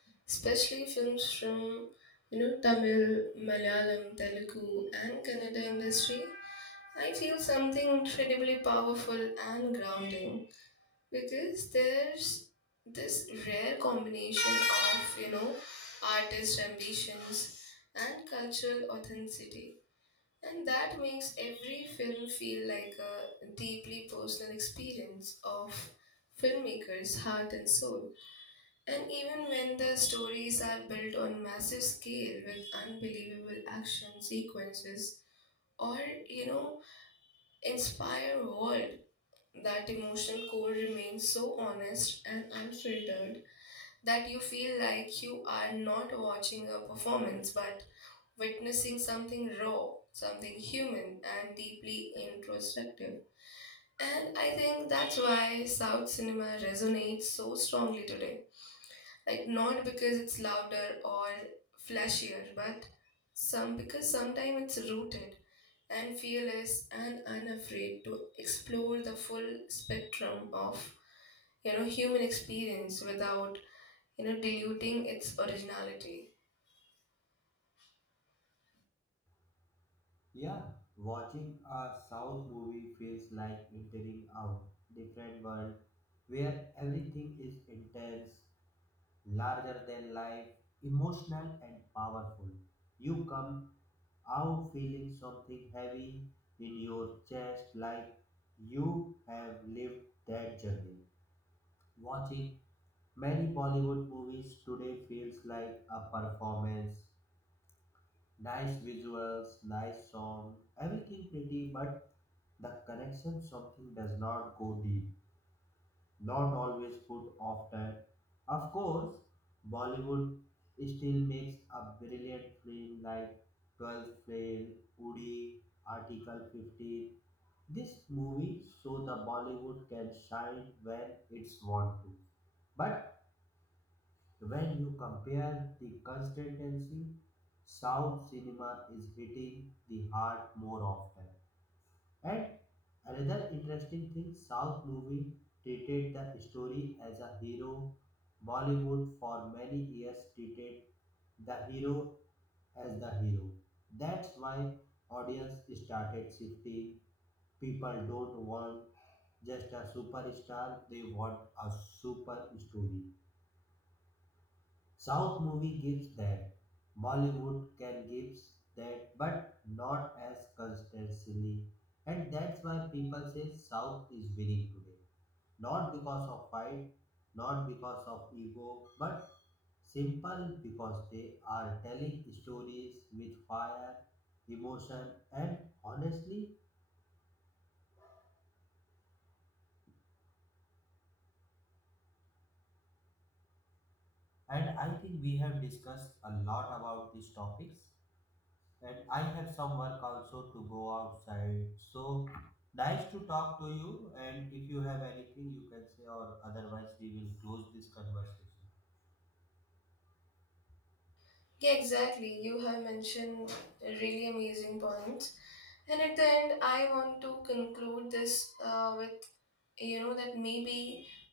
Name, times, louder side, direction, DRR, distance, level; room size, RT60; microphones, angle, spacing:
voice 1, 0.3-1.8 2.3-10.7 11.1-12.4 12.9-19.7 20.4-25.9 26.4-28.5 28.9-35.1 35.8-37.1 37.6-39.0 39.5-53.1 53.4-61.5 61.8-62.7 63.4-65.3 65.9-70.9 71.2-71.3 71.6-73.9 74.2-76.2 211.6-219.1 219.8-221.3, left 2 dB, 65° left, 3 dB, 5.8 m, -35 dB
voice 2, 80.3-84.6 84.9-85.8 86.3-88.4 89.2-90.5 90.8-92.5 93.0-93.7 94.2-96.2 96.6-98.1 98.6-100.0 100.3-101.0 102.0-102.5 103.2-106.9 108.4-112.0 112.6-115.1 116.2-118.0 118.5-119.2 119.6-120.4 120.8-123.3 123.8-125.6 125.8-127.1 127.7-132.1 132.8-133.2 134.4-137.2 137.7-141.3 142.2-142.6 143.0-145.4 145.6-147.9 148.4-150.8 151.4-152.1 152.7-153.5 153.9-154.8 155.1-157.0 157.6-163.1 165.0-166.5 166.9-168.5 168.8-171.6 172.1-175.0 175.6-176.9 177.3-179.4 179.9-184.0 184.5-186.5 188.0-188.2 194.5-197.9 198.8-202.4 202.7-208.3, equal, 15° left, 3 dB, 3.5 m, -41 dB
22.0 x 10.0 x 3.2 m, 0.31 s
head